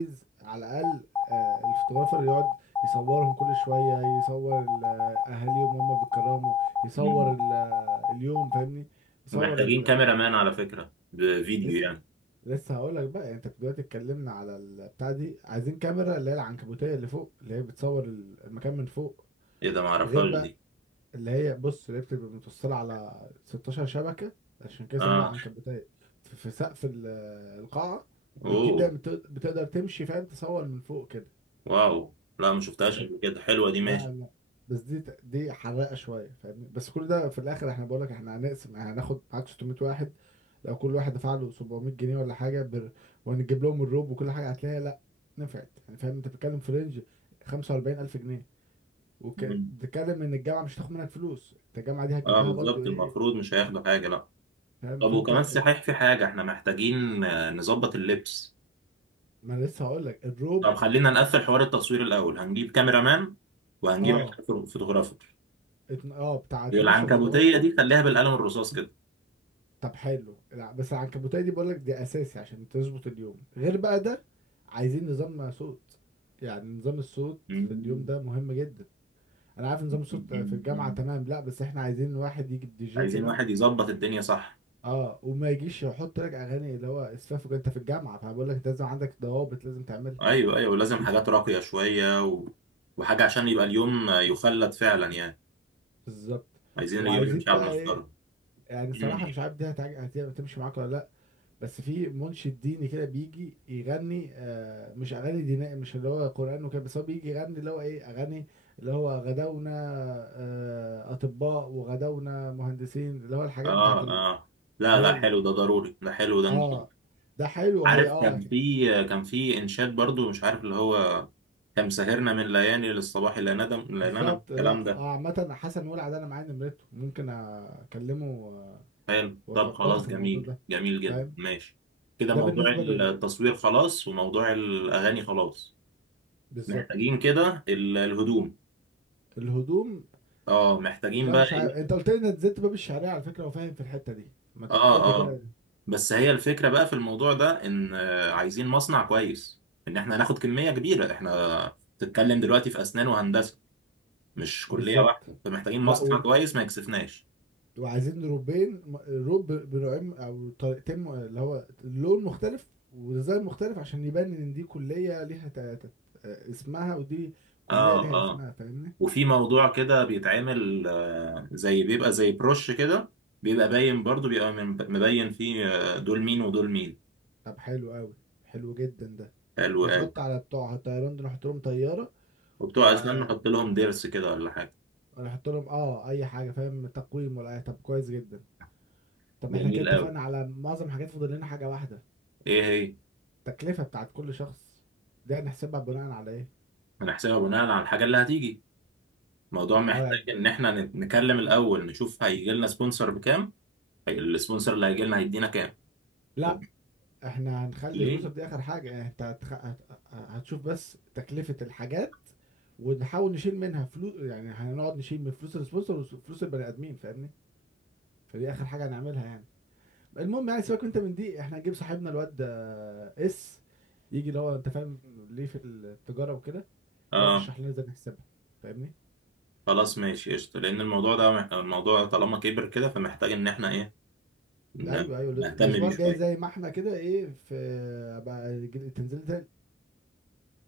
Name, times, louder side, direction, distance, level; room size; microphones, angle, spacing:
voice 1, 0.0-2.5 2.8-8.9 9.3-9.9 11.6-11.9 12.5-19.1 20.0-20.5 21.1-24.3 24.6-25.8 26.3-28.0 28.4-31.2 32.8-33.1 33.8-34.3 34.7-40.1 40.6-44.9 45.4-47.0 47.5-48.4 49.2-51.4 51.7-53.1 54.8-55.4 59.4-60.7 64.0-64.3 65.9-67.7 69.8-74.2 74.7-75.7 76.4-77.3 77.7-78.8 79.6-83.3 84.8-90.2 96.1-96.4 97.0-98.0 98.7-101.0 101.6-108.4 108.8-114.2 114.9-115.3 116.5-116.9 117.4-118.4 124.0-128.8 129.5-130.5 131.1-131.3 132.3-133.1 136.5-136.8 139.4-140.0 141.1-144.3 144.6-145.4 154.7-155.0 155.8-156.2 157.8-162.6 162.9-165.8 166.2-167.3 167.7-168.9 177.5-178.1 178.5-179.3 179.8-182.1 182.8-183.3 185.2-188.4 189.4-192.0 193.6-194.5 195.3-196.5 199.9-200.2 206.4-206.6 207.2-209.7 210.1-210.9 211.3-212.1 212.8-217.3 218.3-219.4 220.2-223.6 224.1-226.6 227.2-228.2 228.6-228.9 234.8-239.4, right 2 dB, 45° right, 0.6 m, -32 dB
sound 1, 0.8-8.6, left 10 dB, 15° left, 0.4 m, -26 dB
voice 2, 7.0-7.3 9.3-12.0 19.6-20.4 25.0-25.4 28.4-28.9 31.7-32.1 32.4-34.0 49.4-49.7 52.2-54.2 55.0-58.5 60.6-63.3 63.8-65.1 66.7-68.9 77.5-78.1 80.1-81.0 83.0-84.5 90.2-92.5 93.0-95.3 96.8-98.0 98.9-99.2 113.6-114.4 114.8-116.7 117.8-121.3 121.8-125.0 129.1-131.6 132.2-135.7 136.7-138.5 140.5-141.7 144.7-145.3 145.9-149.5 149.9-151.7 152.0-153.5 154.4-155.1 155.5-157.2 167.7-168.4 169.0-173.1 173.4-176.9 179.6-180.1 182.6-184.7 189.5-190.1 192.5-193.0 197.0-198.6 199.5-203.5 204.1-205.7 206.5-206.6 207.9-208.3 227.1-227.5 229.7-233.9 234.7-236.2, right 4 dB, 80° right, 0.8 m, -25 dB
4.1 x 3.3 x 2.5 m
head